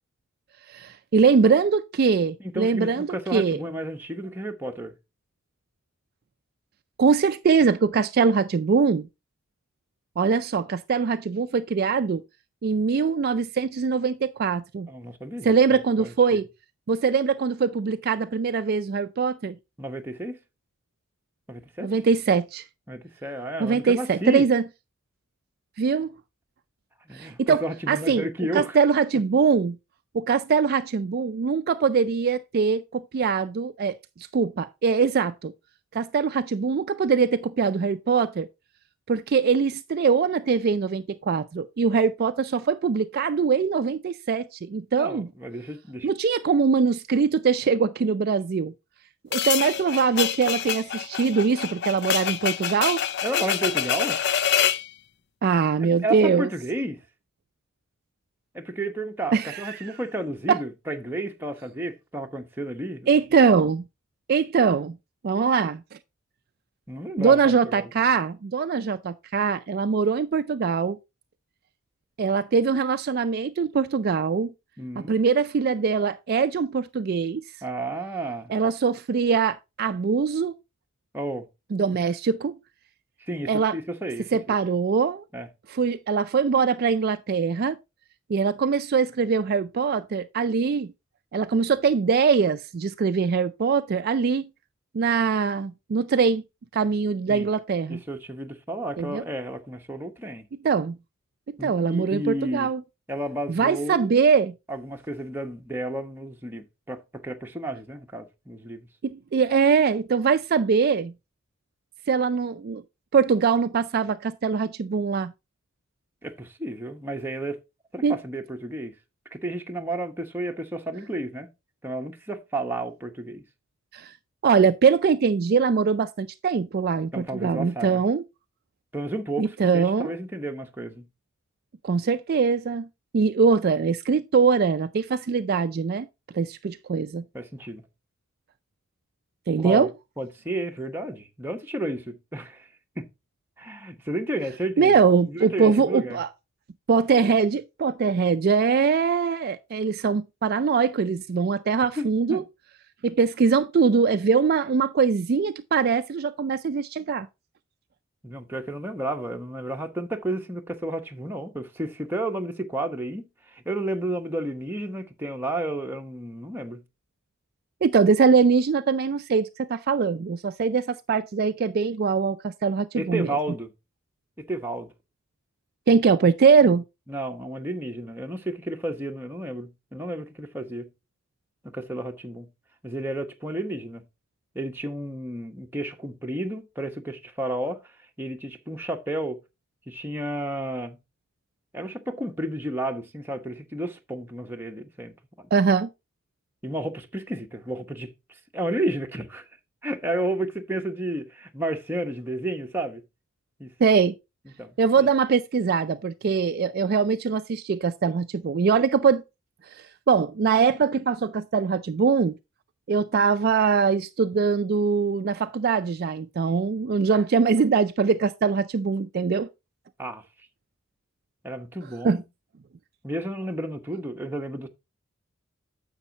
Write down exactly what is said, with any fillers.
E lembrando que, Então significa que lembrando Castelo Rá-Tim-Bum é que, mais antigo do que Harry Potter. com certeza, porque o Castelo Rá-Tim-Bum, olha só, Castelo Rá-Tim-Bum foi criado em mil novecentos e noventa e quatro. Ah, não sabia Você disso, lembra quando pode. foi? Você lembra quando foi publicada a primeira vez o Harry Potter? noventa e seis? noventa e sete? noventa e sete. noventa e sete, ah, é, noventa e sete, três anos. Viu? Então, assim, o Castelo Rá-Tim-Bum, o Castelo Rá-Tim-Bum nunca poderia ter copiado, é, desculpa, é exato. Castelo Rá-Tim-Bum nunca poderia ter copiado Harry Potter, porque ele estreou na T V em noventa e quatro e o Harry Potter só foi publicado em noventa e sete. Então, não, deixa, deixa. não tinha como um manuscrito ter chego aqui no Brasil. Então, é mais provável que ela tenha assistido isso porque ela morava em Portugal. Ela morava em Portugal? Ah, meu ela Deus. Ela fala português? É porque eu ia perguntar, o Castelo Rá-Tim-Bum foi traduzido para inglês para ela saber o que estava acontecendo ali? Então, então, vamos lá. Dona J K, Dona J K, ela morou em Portugal, ela teve um relacionamento em Portugal, hum. a primeira filha dela é de um português, ah. ela sofria abuso oh. doméstico, Sim, isso, ela isso eu sei, se separou, é. foi, ela foi embora para a Inglaterra e ela começou a escrever o Harry Potter ali, ela começou a ter ideias de escrever Harry Potter ali, Na, no trem, caminho da Inglaterra. Isso eu tinha ouvido falar, que ela, é, ela começou no trem. Então, então ela e, morou em Portugal. Ela baseou Vai saber algumas coisas da vida dela nos livros, para criar personagens, né, no caso, nos livros. E, e, é, então vai saber se ela não... Portugal não passava Castelo Rá-Tim-Bum lá. É possível, mas aí ela... Será que ela sabia português? Porque tem gente que namora uma pessoa e a pessoa sabe inglês, né? Então ela não precisa falar o português. Olha, pelo que eu entendi, ela morou bastante tempo lá em então, Portugal. Então, pelo menos um pouco, então, talvez entender algumas coisas. Com certeza. E outra, ela é escritora, ela tem facilidade, né, para esse tipo de coisa. Faz sentido. Entendeu? Qual? Pode ser, é verdade. De onde você tirou isso? Isso é da internet, certeza. Meu, o povo, o Potterhead, Potterhead é, eles são paranoicos, eles vão até a fundo. E pesquisam tudo. É ver uma, uma coisinha que parece, eles já começam a investigar. Não, pior que eu não lembrava. Eu não lembrava tanta coisa assim do Castelo Rá-Tim-Bum, não. Eu sei se tem o nome desse quadro aí. Eu não lembro o nome do alienígena que tem lá. Eu, eu não lembro. Então, desse alienígena também não sei do que você está falando. Eu só sei dessas partes aí que é bem igual ao Castelo Rá-Tim-Bum. Etevaldo. Etevaldo. Quem que é, o porteiro? Não, é um alienígena. Eu não sei o que, que ele fazia. Eu não lembro. Eu não lembro o que, que ele fazia no Castelo Rá-Tim-Bum. Mas ele era tipo um alienígena. Ele tinha um, um queixo comprido, parece um queixo de faraó, e ele tinha tipo um chapéu que tinha... Era um chapéu comprido de lado, assim, sabe? Parecia que tinha dois pontos nas orelhas dele sempre. Uhum. E uma roupa super esquisita. Uma roupa de... É um alienígena aquilo. É uma roupa que você pensa de marciano, de desenho, sabe? Isso. Sei. Então, eu vou é. dar uma pesquisada, porque eu, eu realmente não assisti Castelo Rá-Tim-Bum. E olha que eu pod... Bom, na época que passou Castelo Rá-Tim-Bum, eu estava estudando na faculdade já, então eu já não tinha mais idade para ver Castelo Rá-Tim-Bum, entendeu? Ah, era muito bom. Mesmo não lembrando tudo, eu ainda lembro do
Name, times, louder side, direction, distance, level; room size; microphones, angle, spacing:
voice 1, 0.7-3.6 7.0-9.1 10.2-12.2 12.6-14.9 15.4-16.5 16.9-19.6 21.8-22.6 23.6-24.6 25.8-26.1 27.1-28.3 28.5-29.8 30.1-34.0 34.3-35.5 35.9-38.5 39.1-45.3 46.0-48.7 49.3-53.0 55.4-56.5 59.3-59.9 60.5-60.6 63.1-63.8 64.3-65.0 65.2-65.8 67.2-71.0 72.2-74.5 75.0-77.4 78.5-80.5 81.7-82.5 83.5-83.8 84.3-85.2 85.7-87.8 88.3-90.9 91.3-94.5 94.9-96.4 96.7-98.0 99.0-99.2 100.6-101.0 101.5-102.8 103.5-104.5 109.0-111.1 112.1-112.8 113.1-115.3 118.0-118.2 123.9-124.1 124.4-128.2 129.4-130.1 131.8-132.9 133.1-136.1 136.3-137.2 139.5-139.9 144.8-146.3 146.9-152.4 153.0-157.3 167.8-173.3 175.9-176.8 195.5-195.9 203.8-204.1 204.8-209.2 209.7-212.3 212.9-219.5 222.0-222.2, right 5 dB, 45° right, 0.3 m, -22 dB
voice 2, 2.4-4.9 14.9-15.6 16.0-16.1 19.8-20.4 21.5-21.9 22.9-24.5 27.1-28.8 45.0-46.1 53.2-54.2 55.8-57.0 58.5-63.1 66.9-67.9 74.8-75.1 77.6-78.5 81.1-81.5 83.3-84.5 85.3-85.5 97.3-97.5 97.9-100.5 101.6-102.7 103.1-104.2 104.7-108.9 116.2-117.6 117.9-118.9 119.3-121.5 121.8-123.4 127.1-128.0 128.9-131.0 137.3-137.8 139.6-139.9 140.2-142.7 143.0-143.1 143.6-145.0 145.3-146.2 152.0-152.4 158.2-166.8 173.0-173.7 174.5-174.9 177.1-180.9 181.7-182.5 182.8-184.0 184.5-187.9 188.2-189.4 189.9-191.0 191.7-195.5 196.6-198.1 198.5-199.4 199.8-203.0 203.6-203.7 204.6-205.1 220.0-220.2 221.4-222.2 223.0-224.7, right 1 dB, 10° right, 1.0 m, -32 dB
sound 1, 49.3-54.9, left 9 dB, 55° left, 0.5 m, -26 dB
9.8 x 7.2 x 2.8 m
head